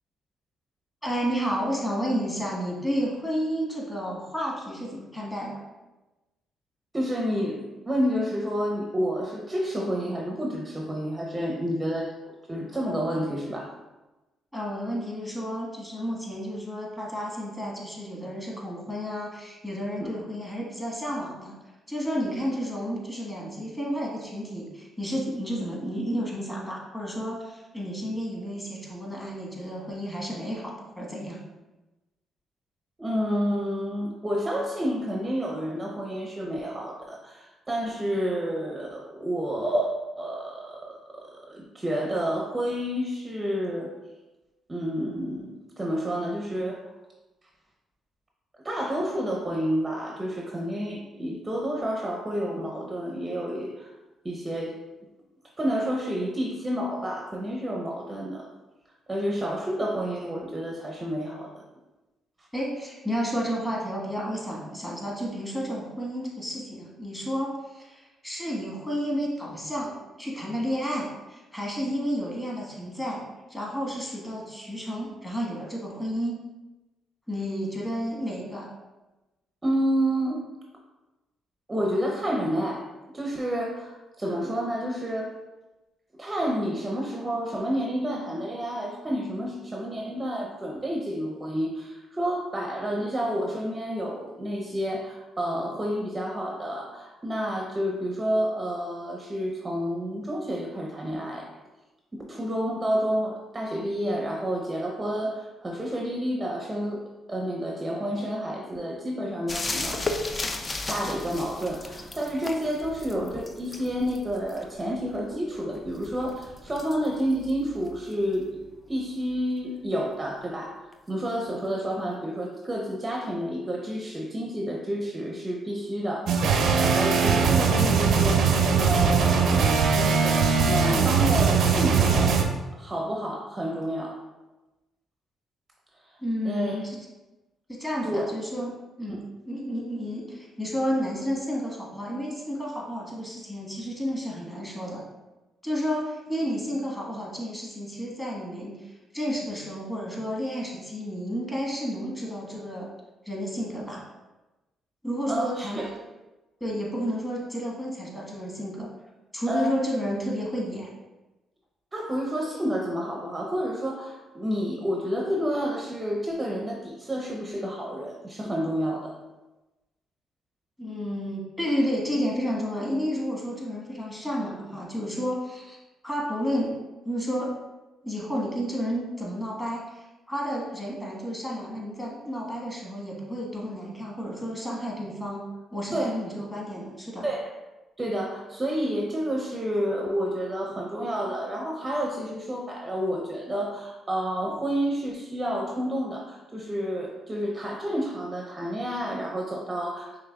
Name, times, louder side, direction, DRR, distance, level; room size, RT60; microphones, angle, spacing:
voice 1, 1.0-5.6 14.5-21.6 21.9-31.4 62.5-73.2 73.5-76.4 77.3-78.7 136.2-137.0 137.7-138.7 139.0-145.0 145.6-152.9 153.2-154.0 155.0-156.0 156.6-158.9 159.3-160.9 170.8-175.8 176.0-176.8 177.0-177.5 178.0-187.3, equal, 10° left, -3 dB, 1.4 m, -31 dB
voice 2, 6.9-13.7 20.0-20.1 33.0-43.9 44.7-46.9 48.6-53.9 54.2-54.7 55.6-58.5 59.1-61.6 79.6-80.4 81.7-82.9 83.1-85.3 86.2-101.4 102.1-107.0 107.3-110.0 110.9-118.5 118.9-120.8 121.1-132.4 132.7-134.2 136.1-136.2 136.4-136.8 138.0-138.3 139.1-139.2 155.3-155.8 159.5-159.8 161.9-169.1 185.9-186.1 187.2-187.4 188.0-200.2, equal, 20° right, -1 dB, 0.6 m, -29 dB
sound 1, 109.5-118.9 120.9-121.0, left 2 dB, 30° left, 0.4 m, -36 dB
sound 2, 126.3-132.4, right 5 dB, 70° right, 0.5 m, -21 dB
5.6 x 3.2 x 2.3 m, 1.1 s
cardioid pair, 90°, 0 cm